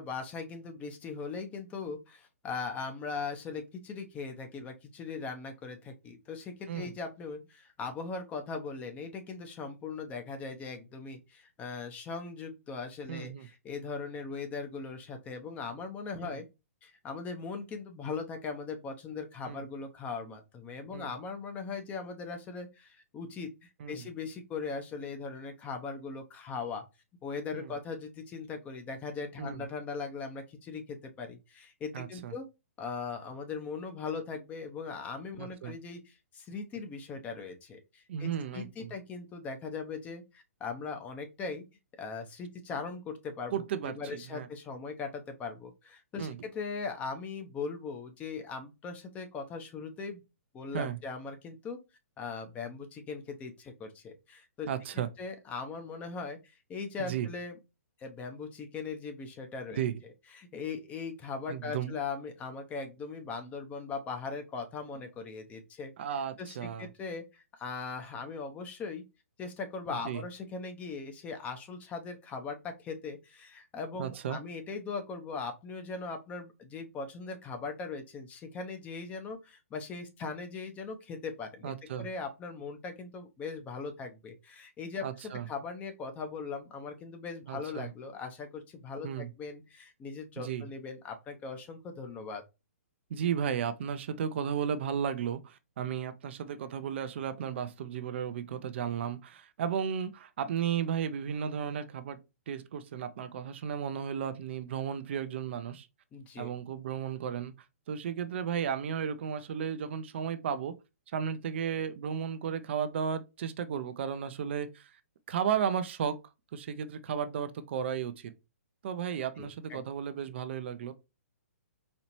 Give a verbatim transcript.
বাসায় কিন্তু বৃষ্টি হলেই কিন্তু আ আমরা আসলে খিচুড়ি খেয়ে থাকি বা খিচুড়ি রান্না করে থাকি। তো সেক্ষেত্রে হুম। এই যে আপনি আবহাওয়ার কথা বললেন, এইটা কিন্তু সম্পূর্ণ দেখা যায় যে একদমই আ সংযুক্ত আসলে হুম, হুম। এ ধরনের ওয়েদার গুলোর সাথে এবং আমার মনে হুম। হয় আমাদের মন কিন্তু ভালো থাকে আমাদের পছন্দের হুম। খাবারগুলো খাওয়ার মাধ্যমে এবং হুম। আমার মনে হয় যে আমাদের আসলে উচিত হুম। বেশি, বেশি করে আসলে এ ধরনের খাবারগুলো খাওয়া। ওয়েদার এর হুম। কথা যদি চিন্তা করি দেখা যায় হুম। ঠান্ডা, ঠান্ডা লাগলে আমরা খিচুড়ি খেতে পারি। এতে আচ্ছা। কিন্তু আ আমাদের মনও ভালো থাকবে এবং আমি মনে আচ্ছা। করি যে এই স্মৃতির বিষয়টা রয়েছে। এই হুম, একদম। স্মৃতিটা কিন্তু দেখা যাবে যে আমরা অনেকটাই আ স্মৃতিচারণ করতে পারবো, করতে পারছি, পরিবারের হ্যাঁ। সাথে সময় কাটাতে পারবো। তো হুম। সেক্ষেত্রে আমি বলব যে আপনার সাথে কথা শুরুতেই বললাম হ্যাঁ। যে আমার কিন্তু আ ব্যাম্বু চিকেন খেতে ইচ্ছে করছে। তো আচ্ছা। সেক্ষেত্রে আমার মনে হয় এই যে জি। আসলে এ ব্যাম্বু চিকেনের যে বিষয়টা জি। রয়েছে, এই এই খাবারটা একদম। আসলে আমি আমাকে একদমই বান্দরবন বা পাহাড়ের কথা মনে করিয়ে দিচ্ছে। তো আচ্ছা। সেক্ষেত্রে আহ আমি অবশ্যই চেষ্টা করব জি। আবারও সেখানে গিয়ে সে আসল স্বাদের খাবারটা খেতে এবং আচ্ছা। আমি এটাই দোয়া করব আপনিও যেন আপনার যে পছন্দের খাবারটা রয়েছেন সেখানে যেয়েই যেন বা সেই স্থানে যেয়েই যেন খেতে পারেন। এতে আচ্ছা। করে আপনার মনটা কিন্তু বেশ ভালো থাকবে। এই যে আপনার সাথে আচ্ছা। খাবার নিয়ে কথা বললাম, আমার কিন্তু বেশ ভালো আচ্ছা। লাগলো। আশা করছি ভালো হুম। থাকবেন, নিজের যত্ন জি। নিবেন। আপনাকে অসংখ্য ধন্যবাদ। জি ভাই, আপনার সাথেও কথা বলে ভাল লাগলো। আমি আপনার সাথে কথা বলে আসলে আপনার বাস্তব জীবনের অভিজ্ঞতা জানলাম এবং আপনি ভাই বিভিন্ন ধরনের খাবার টেস্ট করছেন। আপনার কথা শুনে মনে হইলো আপনি ভ্রমণপ্রিয় একজন মানুষ জি। এবং খুব ভ্রমণ করেন। তো সেক্ষেত্রে ভাই আমিও এরকম আসলে যখন সময় পাবো, সামনের থেকে ভ্রমণ করে খাওয়া-দাওয়ার চেষ্টা করব। কারণ আসলে খাবার আমার শখ। তো সেক্ষেত্রে খাবার-দাবার তো করাই উচিত। তো ভাই জি, আপনার সাথে কথা একদম। বলে বেশ ভালোই লাগলো।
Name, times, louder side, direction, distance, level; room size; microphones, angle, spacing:
voice 1, 0.0-16.5 16.8-26.8 27.2-32.5 32.8-41.6 42.0-50.2 50.5-51.8 52.2-54.7 55.2-57.6 58.0-65.9 66.4-69.0 69.4-92.4 106.1-106.5 119.4-119.9, left 4 dB, 20° left, 0.7 m, -40 dB
voice 2, 13.1-13.5 16.2-16.4 19.5-19.6 20.9-21.1 23.8-24.0 27.5-27.7 29.4-29.6 31.9-32.3 35.4-35.7 38.1-38.9 43.5-44.5 46.2-46.4 50.7-51.0 54.7-55.1 57.0-57.3 59.8-59.9 61.5-61.9 66.0-66.9 69.9-70.2 74.0-74.4 81.6-82.1 85.0-85.4 87.5-87.9 89.0-89.3 90.4-90.7 93.1-102.2 102.5-105.9 106.4-107.5 107.9-110.8 111.1-114.9 115.3-116.2 116.5-118.3 118.8-120.9, right 8 dB, 50° right, 0.4 m, -34 dB
4.2 x 2.8 x 3.0 m
figure-of-eight pair, 125°, 8 cm